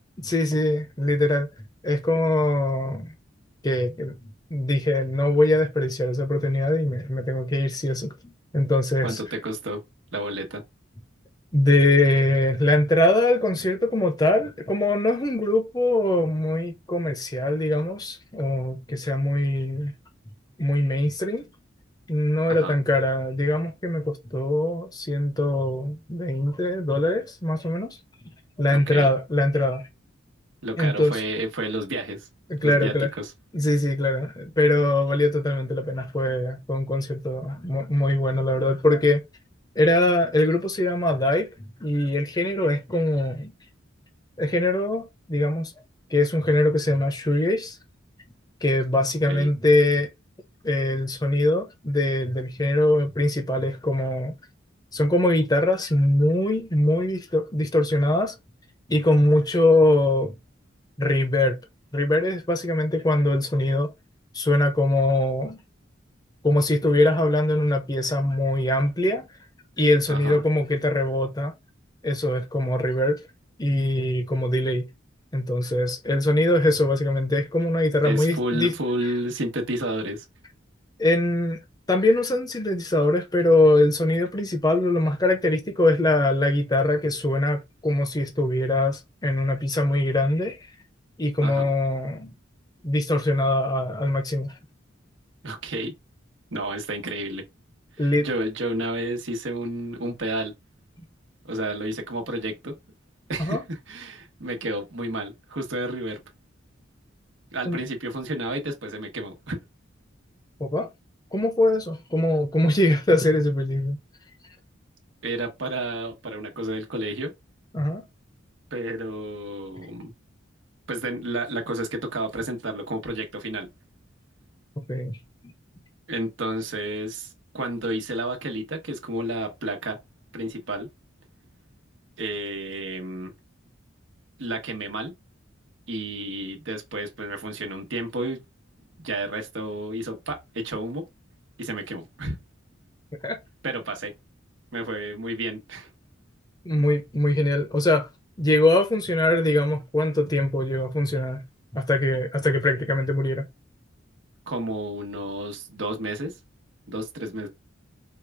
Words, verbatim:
Sí, sí, literal. Es como que, que dije, no voy a desperdiciar esa oportunidad y me, me tengo que ir sí o sí. Entonces, ¿Cuánto te costó la boleta? de la entrada al concierto como tal, como no es un grupo muy comercial, digamos, o que sea muy, muy mainstream, no era Ajá. tan cara. Digamos que me costó ciento veinte dólares, más o menos, la Ok. entrada, la entrada. Lo caro Entonces, fue, fue los viajes, los claro, claro. viáticos. Sí, sí, claro. Pero valió totalmente la pena. Fue, fue un concierto muy, muy bueno, la verdad, porque era, el grupo se llama Dive y el género es como, el género, digamos, que es un género que se llama shoegaze, que Ok. básicamente el sonido de- del género principal es como, son como guitarras muy, muy disto- distorsionadas y con mucho reverb. Reverb es básicamente cuando el sonido suena como, como si estuvieras hablando en una pieza muy amplia y el sonido Ajá. como que te rebota. Eso es como reverb y como delay. Entonces, el sonido es eso, básicamente. Es como una guitarra Es muy dis- full, dis- full sintetizadores. en, también usan sintetizadores, pero el sonido principal, lo más característico es la, la guitarra que suena como si estuvieras en una pieza muy grande y Ajá. como distorsionada a- al máximo. Ok. No, está increíble. Lit- Yo, yo una vez hice un, un pedal, o sea, lo hice como proyecto. Ajá. Me quedó muy mal, justo de reverb. Al ¿Cómo, principio funcionaba y después se me quemó. papá? ¿Cómo fue eso? ¿Cómo, cómo llegaste a hacer ese proyecto? Era para, para una cosa del colegio, Ajá. pero pues de- la, la cosa es que tocaba presentarlo como proyecto final. Ok. Entonces, cuando hice la baquelita, que es como la placa principal, eh, la quemé mal y después pues me funcionó un tiempo y ya el resto hizo pa, echó humo y se me quemó. Pero pasé, me fue muy bien. Muy, muy genial. O sea, llegó a funcionar, digamos, ¿cuánto tiempo llegó a funcionar hasta que, hasta que prácticamente muriera? Como unos dos meses, dos, tres meses.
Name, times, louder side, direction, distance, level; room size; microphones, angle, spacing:
voice 1, 0.2-1.5 1.8-3.1 3.6-9.2 11.5-19.9 20.6-21.5 22.1-28.0 28.6-29.9 30.8-31.2 32.5-33.1 33.5-39.2 39.8-43.5 44.4-45.7 46.1-47.8 48.6-50.1 50.6-54.4 54.9-58.4 58.9-60.3 61.0-61.6 61.9-63.9 64.3-65.6 66.4-69.2 69.8-71.5 72.0-73.2 73.6-74.9 75.3-78.7 79.0-79.1 81.0-81.6 81.9-90.6 91.2-92.3 92.8-94.5 98.0-98.3 103.4-103.6 107.7-107.8 110.6-110.9 111.3-114.0 117.7-118.0 124.9-125.2 143.2-143.4 146.6-148.1 148.4-151.4 151.7-153.5, left 1 dB, 20° left, 0.8 m, -22 dB
voice 2, 9.0-9.8 10.1-10.6 22.5-22.7 28.7-29.1 30.6-32.3 32.6-33.3 49.3-49.5 70.1-70.4 78.0-80.2 91.4-91.7 95.4-95.9 96.5-97.4 98.0-100.5 101.5-102.7 103.3-106.2 107.5-109.6 115.2-117.3 118.7-120.1 120.9-123.7 126.1-130.0 130.3-130.9 132.2-133.3 134.4-135.1 135.9-138.4 139.0-141.0 141.6-142.4 143.6-144.1 144.7-145.9 154.5-156.4 156.9-157.5, right 1 dB, 75° right, 1.1 m, -31 dB
4.7 x 2.3 x 3.4 m
head